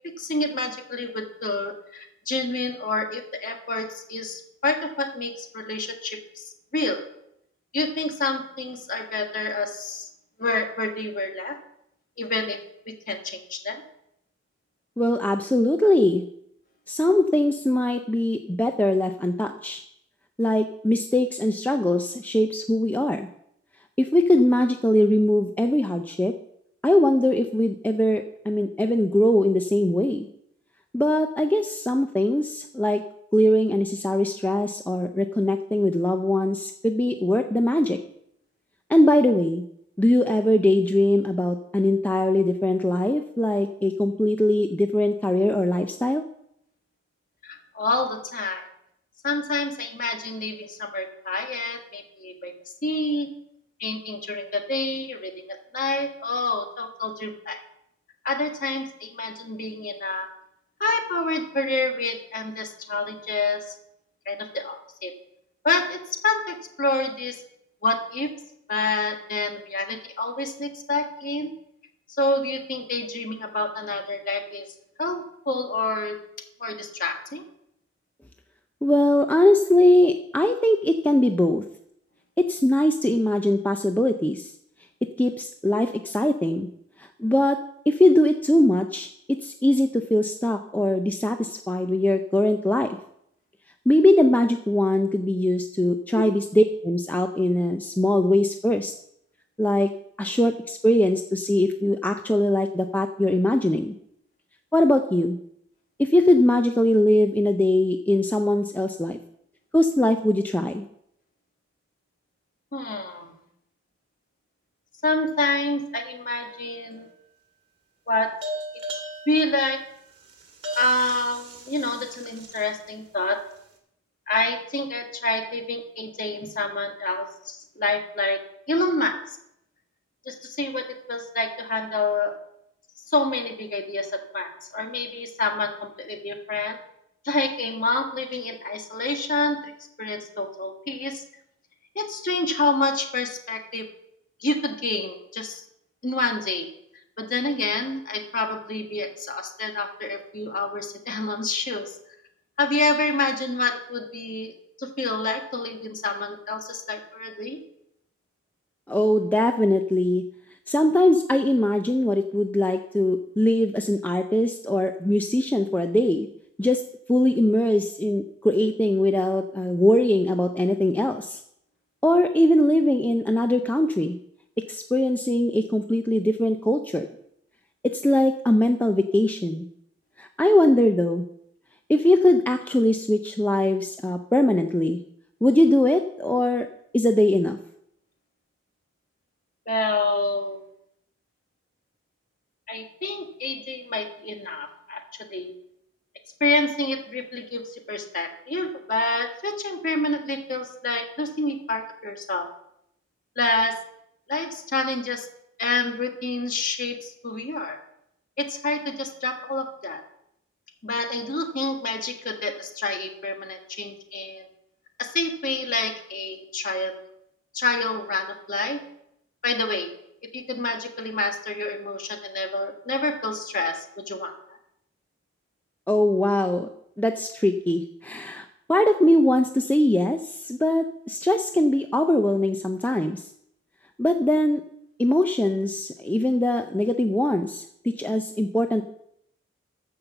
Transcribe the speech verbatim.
fixing it magically would feel genuine or if the efforts is part of what makes relationships real. Do you think some things are better as where, where they were left, even if we can change them? Well, absolutely. Some things might be better left untouched, like mistakes and struggles shapes who we are. If we could magically remove every hardship, I wonder if we'd ever, I mean, even grow in the same way. But I guess some things, like clearing unnecessary stress or reconnecting with loved ones, could be worth the magic. And by the way, do you ever daydream about an entirely different life, like a completely different career or lifestyle? All the time. Sometimes I imagine living somewhere quiet, maybe by the sea, painting during the day, reading at night. Oh, total dream life. Other times I imagine being in a high powered career with endless challenges, kind of the opposite. But it's fun to explore these what ifs, but then reality always sneaks back in. So, do you think daydreaming about another life is helpful or more distracting? Well, honestly, I think it can be both. It's nice to imagine possibilities. It keeps life exciting. But if you do it too much, it's easy to feel stuck or dissatisfied with your current life. Maybe the magic wand could be used to try these daydreams out in uh, small ways first, like a short experience to see if you actually like the path you're imagining. What about you? If you could magically live in a day in someone else's life, whose life would you try? Hmm. Sometimes I imagine what it be like. Um, you know, that's an interesting thought. I think I tried living a day in someone else's life, like Elon Musk, just to see what it was like to handle so many big ideas at once, or maybe someone completely different, like a monk living in isolation to experience total peace. It's strange how much perspective you could gain just in one day. But then again, I'd probably be exhausted after a few hours in Elon's shoes. Have you ever imagined what it would be to feel like to live in someone else's life for a day? Oh, definitely. Sometimes I imagine what it would like to live as an artist or musician for a day, just fully immersed in creating without uh, worrying about anything else. Or even living in another country, experiencing a completely different culture. It's like a mental vacation. I wonder though, if you could actually switch lives uh, permanently, would you do it or is a day enough? Well, I think A J might be enough, actually. Experiencing it briefly gives you perspective, but switching permanently feels like losing a part of yourself. Plus, life's challenges and routines shapes who we are. It's hard to just drop all of that. But I do think magic could let us try a permanent change in a safe way, like a trial trial run of life. By the way, if you could magically master your emotion and never never feel stressed, would you want that? Oh wow, that's tricky. Part of me wants to say yes, but stress can be overwhelming sometimes. But then, emotions, even the negative ones, teach us important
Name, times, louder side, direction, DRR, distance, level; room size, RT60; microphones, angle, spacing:
voice 1, 0.2-6.4 6.7-7.0 7.7-10.1 10.4-11.6 12.2-12.6 12.9-13.8 47.4-48.6 49.2-52.5 52.8-53.3 53.8-57.6 58.2-60.3 60.8-63.8 64.3-65.1 65.6-67.4 67.8-68.3 68.7-71.5 72.2-74.7 75.0-76.2 76.6-77.4 96.1-96.2 112.7-113.3 115.0-117.1 118.1-118.3 119.3-119.8 120.7-123.4 124.3-128.4 128.7-129.4 130.2-132.3 133.1-136.8 137.2-139.7 140.0-141.2 141.9-143.9 144.4-145.6 146.0-146.7 147.2-152.0 152.6-154.5 154.8-157.6 189.7-190.6 192.7-195.0 195.3-195.5 196.4-202.5 203.4-203.8 204.3-205.3 205.6-207.8 208.4-210.0 210.8-214.5 215.0-217.1 217.5-218.8 219.4-219.9 220.3-224.3, left 2 dB, 45° left, 5 dB, 1.4 m, -27 dB
voice 2, 15.0-16.2 16.9-19.8 20.4-23.3 24.0-26.3 26.8-30.3 30.9-33.0 33.3-38.0 38.9-39.6 40.0-46.2 78.8-81.6 82.4-84.5 85.2-86.7 87.0-93.0 93.9-98.9 99.6-99.9 100.2-103.9 104.7-105.4 106.0-109.2 109.7-110.8 158.9-160.2 160.7-166.3 166.6-166.8 167.1-171.4 172.0-174.2 174.7-177.1 177.8-179.7 180.2-181.2 181.9-185.0 185.4-186.7 186.9-187.6 225.9-226.7 227.0-233.3 234.0-234.6 235.0-238.8, left 1 dB, 10° left, 5 dB, 0.4 m, -21 dB
sound 1, 116.4-117.0 118.4-122.9, right 1 dB, 30° right, 2.0 m, -37 dB
13.5 x 5.5 x 6.9 m, 0.75 s
head